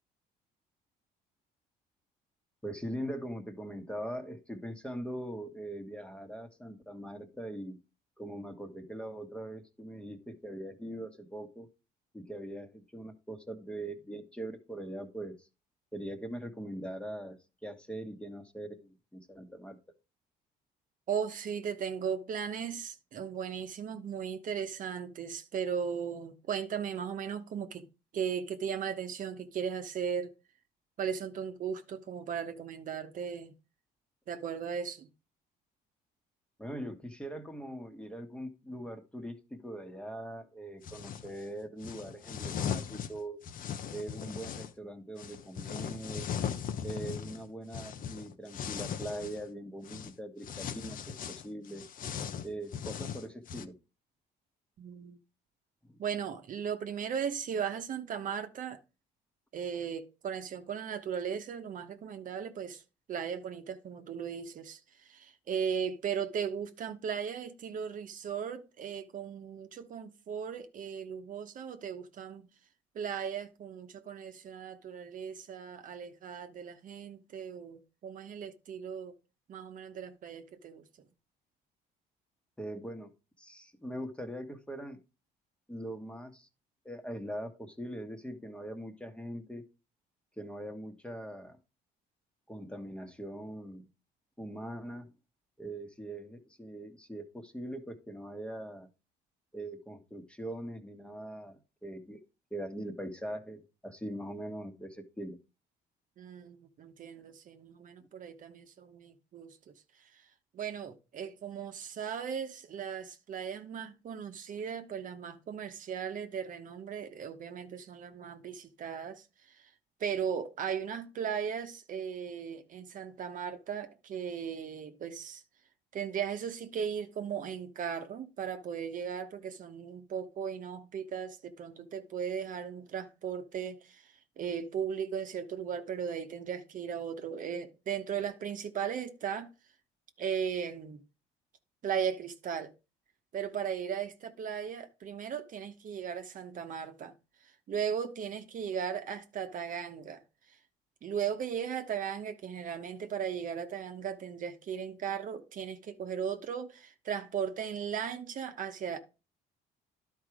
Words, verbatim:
Pues sí, Linda, como te comentaba, estoy pensando eh, viajar a Santa Marta y como me acordé que la otra vez tú me dijiste que habías ido hace poco y que habías hecho unas cosas de- bien chéveres por allá, pues quería que me recomendaras qué hacer y qué no hacer en, en Santa Marta. Oh, sí, te tengo planes eh, buenísimos, muy interesantes, pero cuéntame más o menos como que, que- qué te llama la atención, qué quieres hacer, cuáles son tus gustos como para recomendarte de acuerdo a eso. Bueno, yo quisiera como ir a algún lugar turístico de allá, eh, conocer lugares emblemáticos, eh, un buen restaurante donde comer, eh, una buena y tranquila playa, bien bonita, cristalina si es posible, eh, cosas por ese estilo. Mm. Bueno, lo primero es si vas a Santa Marta, eh, conexión con la naturaleza, lo más recomendable, pues playas bonitas como tú lo dices. Eh, pero ¿te gustan playas estilo resort eh, con mucho confort, eh, lujosas o te gustan playas con mucha conexión a la naturaleza, alejadas de la gente o cómo es el estilo más o menos de las playas que te gustan? Eh, bueno, s- me gustaría que fueran lo más eh, aisladas posible, es decir, que no haya mucha gente, que no haya mucha contaminación humana, eh, si es, si, si es posible, pues que no haya eh, construcciones ni nada que, que, que dañe el paisaje, así más o menos de ese estilo. Mm, entiendo, sí, más o menos por ahí también son mis gustos. Bueno, eh, como sabes, las playas más conocidas, pues las más comerciales de renombre, eh, obviamente son las más visitadas, pero hay unas playas eh, en Santa Marta que pues tendrías eso sí que ir como en carro para poder llegar porque son un poco inhóspitas, de pronto te puede dejar un transporte eh, público en cierto lugar, pero de ahí tendrías que ir a otro. Eh, dentro de las principales está eh, Playa Cristal. Pero para ir a esta playa, primero tienes que llegar a Santa Marta, luego tienes que llegar hasta Taganga. Luego que llegues a Taganga, que generalmente para llegar a Taganga tendrías que ir en carro, tienes que coger otro transporte en lancha hacia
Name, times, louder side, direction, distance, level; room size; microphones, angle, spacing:
voice 1, 2.6-7.8 8.2-11.7 12.1-15.5 15.9-17.4 17.6-19.8 36.6-43.4 43.9-46.3 46.8-51.8 52.4-53.7 55.8-56.0 82.6-83.1 83.4-85.0 85.7-86.5 86.8-89.6 90.4-91.6 92.5-93.9 94.4-95.1 95.6-98.9 99.5-102.2 102.5-105.4, right 1 dB, 5° left, 1.4 m, -41 dB
voice 2, 21.1-27.9 28.1-30.3 31.0-33.5 34.3-35.1 54.8-55.2 56.0-58.8 59.5-62.8 63.1-72.5 72.9-79.1 79.5-80.8 106.2-110.1 110.5-119.7 120.0-125.4 125.9-139.5 140.2-141.0 141.8-142.7 143.3-147.1 147.4-150.2 151.0-159.0, right 7 dB, 50° right, 1.0 m, -37 dB
sound 1, 40.8-41.3 41.8-44.7 45.2-49.5 49.8-50.1 50.4-53.6, left 8 dB, 55° left, 0.9 m, -38 dB
11.0 x 4.6 x 5.0 m
cardioid pair, 110°, 17 cm